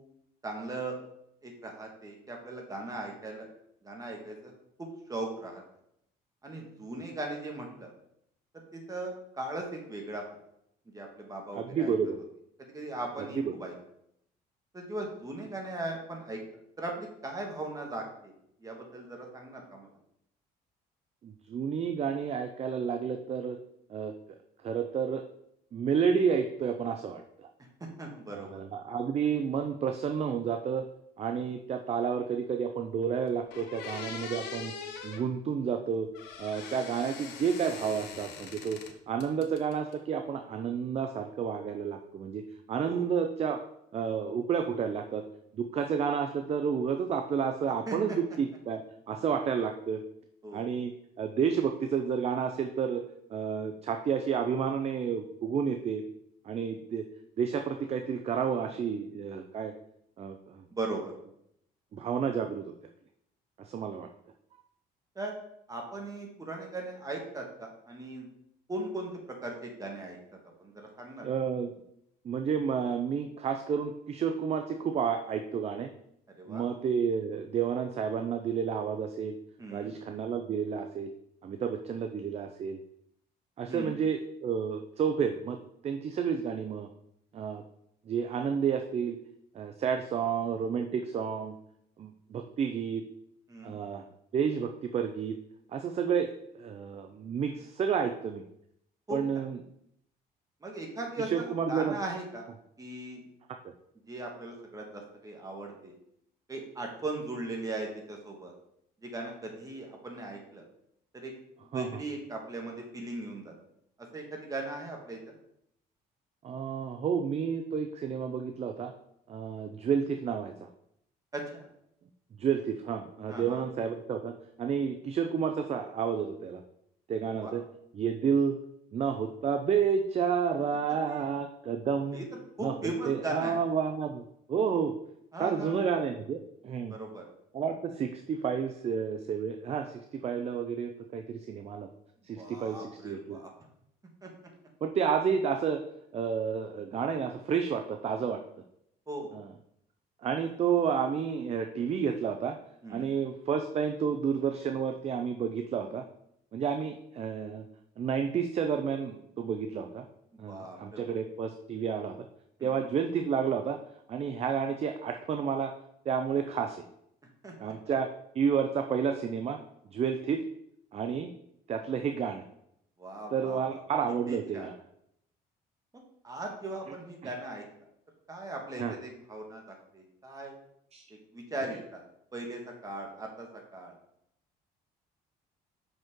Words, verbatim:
चांगलं एक राहते, की आपल्याला गाणं ऐकायला गाणं ऐकायचं खूप शौक राहते. आणि जुने गाणे जे म्हटलं, तर तिथं काळच एक वेगळा होता. जे आपले बाबा वगैरे अगदी ऐकत बरोबर. होते. कधी-कधी आपणही अगदी खूप बरोबर. ऐकतो. तर जेव्हा जुने गाणे आपण ऐकतो, तर आपली काय भावना जागते? याबद्दल जरा सांगणार का मला? जुनी गाणी ऐकायला लागलं तर अ, ख खरं तर मेलडी ऐकतोय आपण असं वाटतं. बरोबर. अ, अगदी मन प्रसन्न होऊन जातं आणि त्या तालावर कधी-कधी आपण डोलायला लागतो. त्या गाण्यांमध्ये आपण गुंतून जातो. अ, त्या गाण्याचे जे काही भाव असतात म्हणजे तो आनंदाचं गाणं असलं, की आपण आनंदासारखं वागायला लागतो. म्हणजे हो. आनंदाच्या अ, उकळ्या फुटायला लागतात. दुःखाचं गाणं असलं तर उगाचच आपल्याला असं आपणच दुःखी की काय असं वाटायला लागतं. हो. आणि अ, देशभक्तीचं जर गाणं असेल तर अ, छाती अशी अभिमानाने फुगून येते आणि दे देशाप्रती काहीतरी करावं अशी अ, काय अ, अ, बरोबर. भावना जागृत होते आपली, असं मला वाटतं. तर आपणही पुराणे गाणे ऐकतात का? आणि कोणकोणते प्रकारचे गाणे ऐकतात आपण? जरा सांगणार का? अ, म्हणजे म मी खास करून किशोर कुमारचे खूप आ ऐकतो गाणे. अरे वाह! मग ते देवानंद साहेबांना दिलेला आवाज असेल, हं, राजेश खन्नाला दिलेला असेल, अमिताभ बच्चनला दिलेला असेल. असं हं. म्हणजे अ, चौफेर. मग त्यांची सगळीच गाणी मग अ, जे आनंदी असतील, सॅड सॉन्ग, रोमॅन्टिक सॉन्ग, भक्तिगीत, अ, हं. देशभक्तीपर गीत असं सगळे मिक्स सगळं ऐकतो मी. खूप पण छान. अ, मग एखादी किशोर असं कुमार जरा गाणं आहे का, हां, की हां, सर. जे आपल्याला सगळ्यात जास्त काही आवडते? काही आठवण जुळलेली आहे त्याच्यासोबत? जे गाणं कधीही आपण ने ऐकलं, तर एक हां, हां. वेगळी एक आपल्यामध्ये फीलिंग येऊन जाते. असं एखादी गाणं आहे आपल्या ह्याच्यात? अ, हो, मी तो एक सिनेमा बघितला होता. अ, ज्वेल थीफ नावाचा. अच्छा. ज्वेल थीफ हां, अ, हां, हां. देवानंद साहेबांचा होता आणि किशोर कुमारचाच आ आवाज होता त्याला. ते अरे गाणं वाह! होतं, ये दिल ना होता बेचारा, कदम हे तर न खूप फेमस होते गाणं आहे. आवारा. हो, हो. हां, फार जुनं हां. गाणं आहे म्हणजे. हं. बरोबर. मला वाटतं पासष्ट से सेव्ह हां, पासष्ट ला वगैरे तो काहीतरी सिनेमा आला होता. पासष्ट बाप रे अठ्ठावीस ला. बाप! पण ते आजही असं अ, गाणं आहे ना, असं फ्रेश वाटतं, ताजं वाटतं. हो. हां. आणि तो आम्ही अ, टीव्ही घेतला होता हं. आणि फर्स्ट टाईम तो दूरदर्शनवरती आम्ही बघितला होता. म्हणजे आम्ही अ, नव्वदच्या दरम्यान तो बघितला होता. अ, बाप रे बाप! आमच्याकडे फर्स्ट टीव्ही आला होता. तेव्हा हं. ज्वेल थीफ लागला होता आणि ह्या गाण्याची आठवण मला त्यामुळे खास आहे. आमच्या टीव्हीवरचा पहिला सिनेमा ज्वेल थीफ आणि त्यातलं हे गाणं. वाह, तर वाह, मला वाह! फार आवडलं किती होतं हे छान. गाणं. मग आज जेव्हा आपण ही गाणं ऐकता, तर काय आपल्या हां. ह्याच्यात एक भावना जागते? काय एक विचार येतात? पहिलेचा काळ, आताचा काळ.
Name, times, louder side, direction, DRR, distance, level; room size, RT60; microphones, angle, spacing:
voice 1, 0.4-1.0 1.4-3.5 3.8-4.5 4.8-5.6 6.4-7.9 8.5-10.2 10.8-12.0 12.6-13.7 14.7-16.4 16.8-18.3 18.6-19.9 27.8-28.6 42.8-43.1 47.9-48.2 50.4-50.7 60.7-61.1 65.1-65.3 65.7-68.3 68.7-71.3 76.4-76.7 79.6-79.9 83.7-84.0 90.1-90.3 93.5-93.8 99.1-99.2 100.6-102.5 102.8-103.2 104.1-106.0 106.5-108.5 109.0-110.6 111.1-111.3 111.7-113.5 114.0-115.3 121.3-121.7 123.3-123.6 127.2-127.6 131.1-131.3 132.1-133.6 135.3-135.8 136.9-137.3 142.4-143.5 144.2-144.3 149.1-149.3 152.8-153.1 160.3-161.0 162.6-162.9 167.4-167.9 173.0-173.8 174.3-174.7 175.9-177.6 178.3-180.5 181.3-182.1 182.3-183.9, right 2 dB, 20° right, 1 dB, 1.7 m, -39 dB
voice 2, 11.5-12.2 13.4-13.5 21.2-23.6 23.9-24.1 24.6-25.2 25.7-27.5 28.5-30.9 31.2-34.7 35.0-36.1 36.4-38.8 39.1-42.4 42.7-43.6 43.9-45.2 45.5-48.8 49.1-50.0 50.5-50.9 51.2-53.0 53.3-56.0 56.4-57.0 57.4-59.7 60.2-60.6 61.9-62.7 63.6-64.1 71.2-71.7 72.2-75.9 76.5-79.4 79.7-81.1 81.4-82.8 83.6-86.9 87.3-87.6 88.1-89.2 89.5-91.5 92.0-93.0 93.6-94.0 94.3-95.4 95.7-98.4 99.1-99.6 101.3-102.0 111.7-111.9 116.4-118.9 119.3-120.7 122.4-126.6 127.1-127.6 127.9-128.6 128.9-132.2 132.6-132.8 133.0-135.0 135.4-136.9 137.5-141.9 142.2-143.4 144.8-145.8 146.1-148.4 149.3-149.5 150.2-152.6 152.9-156.0 156.5-157.7 158.0-160.1 160.4-162.1 162.6-163.8 164.1-165.7 166.1-166.8 167.6-169.6 169.9-170.4 170.9-171.3 171.7-172.4 173.3-174.7 178.8-178.9 180.9-181.0, right 7 dB, 40° right, 6 dB, 0.5 m, -30 dB
sound 1, 33.0-33.1 33.5-35.2 36.1-38.9 39.2-39.9, left 6 dB, 85° left, 0.9 m, -42 dB
5.9 x 5.4 x 3.7 m, 0.74 s
cardioid pair, 110°, 17 cm